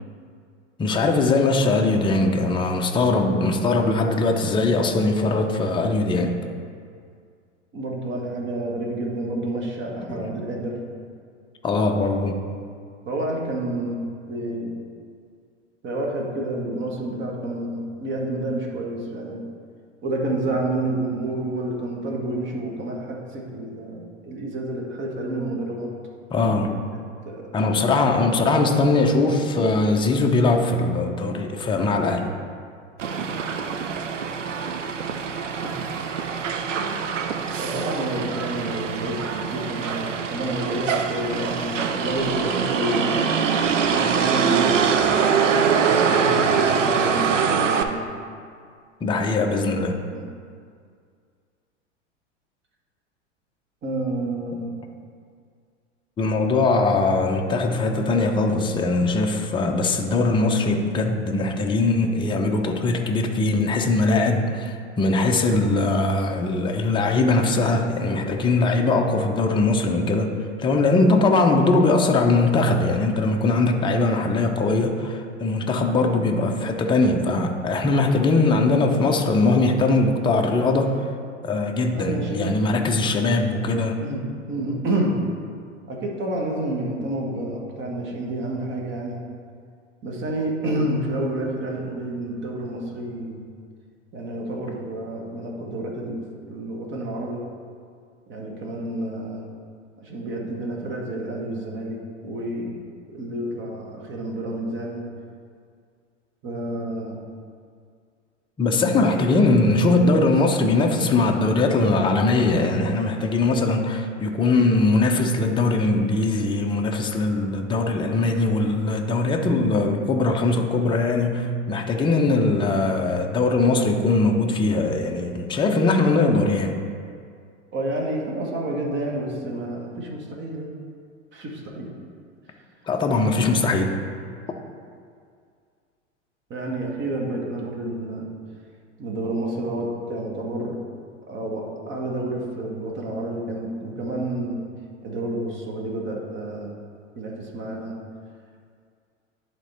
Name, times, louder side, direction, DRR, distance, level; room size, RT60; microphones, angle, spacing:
voice 1, 0.8-6.3 10.1-10.3 11.6-12.4 26.3-26.7 27.5-32.3 49.0-50.0 56.2-70.3 70.6-81.0 81.4-84.0 108.6-126.7 132.9-133.9, left 3 dB, 15° left, 2 dB, 0.6 m, -21 dB
voice 2, 7.7-10.8 13.0-14.0 14.3-14.7 15.8-19.4 20.0-25.9 27.2-27.5 35.1-35.9 36.7-43.2 43.8-44.8 45.9-48.0 49.2-49.3 50.1-50.3 53.8-54.7 81.9-82.7 84.0-85.2 85.9-89.2 90.0-93.4 94.1-97.4 98.3-99.5 100.0-102.8 103.1-105.0 106.4-107.2 127.7-130.7 131.3-131.9 136.5-138.3 139.0-140.8 141.3-144.6 145.0-146.7 147.1-147.9, right 1 dB, 30° right, -1 dB, 1.5 m, -29 dB
Motor vehicle (road), 33.0-47.8, right 6 dB, 80° right, 0.6 m, -23 dB
10.5 x 3.7 x 4.2 m, 2.2 s
figure-of-eight pair, 95°, 37 cm